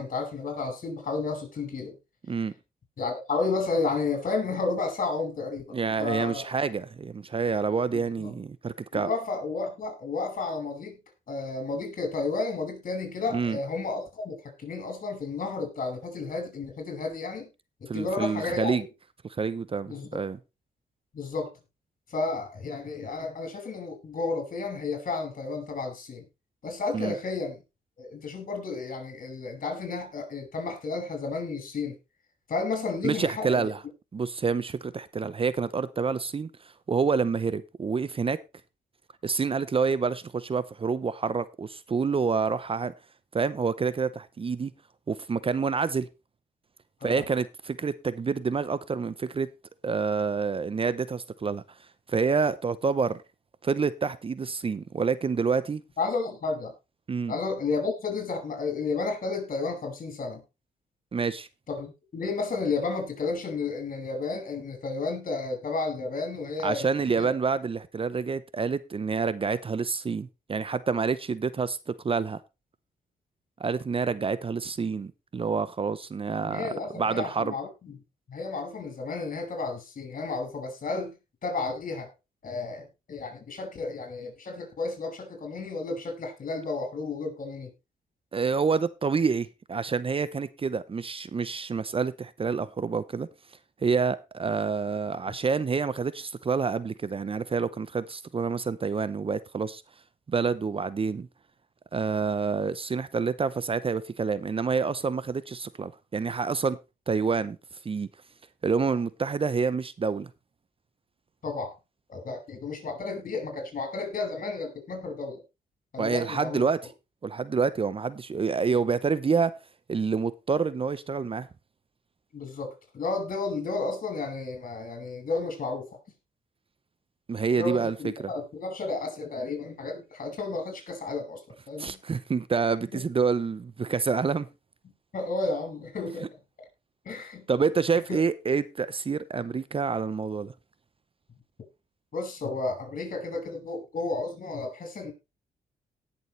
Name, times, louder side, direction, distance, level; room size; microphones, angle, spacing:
voice 1, 0.0-2.0 3.0-6.5 7.9-8.3 8.9-11.0 11.3-17.5 17.8-18.8 19.9-20.2 21.1-21.5 22.1-26.3 26.6-27.6 28.0-31.9 32.5-33.7 47.0-47.3 56.0-56.7 57.3-60.4 61.7-66.9 67.2-67.3 76.4-78.0 78.3-81.2 81.4-82.1 82.4-87.7 111.4-111.7 112.1-115.4 115.9-116.7 122.3-125.9 127.6-131.4 131.7-132.0 132.9-133.1 135.1-136.3 137.1-137.5 138.1-138.2 142.1-145.1, left 3 dB, 55° left, 5.6 m, -32 dB
voice 2, 5.7-9.1 13.3-13.6 17.9-18.8 19.3-20.4 26.9-27.1 33.0-33.8 34.1-36.5 36.9-38.4 39.2-42.9 43.3-44.7 45.1-46.1 47.0-49.5 49.8-51.6 52.1-53.2 53.6-55.8 57.1-57.3 61.1-61.5 66.6-72.4 73.6-76.7 76.9-77.5 88.3-93.3 93.8-99.8 100.3-101.3 101.9-106.8 107.1-107.6 107.8-108.1 108.6-110.3 116.0-116.8 117.2-119.5 119.9-121.5 127.3-128.3 131.8-134.5 137.5-140.5, right 5 dB, 35° right, 0.6 m, -28 dB
18.0 x 7.0 x 3.2 m
cardioid pair, 80°, 16 cm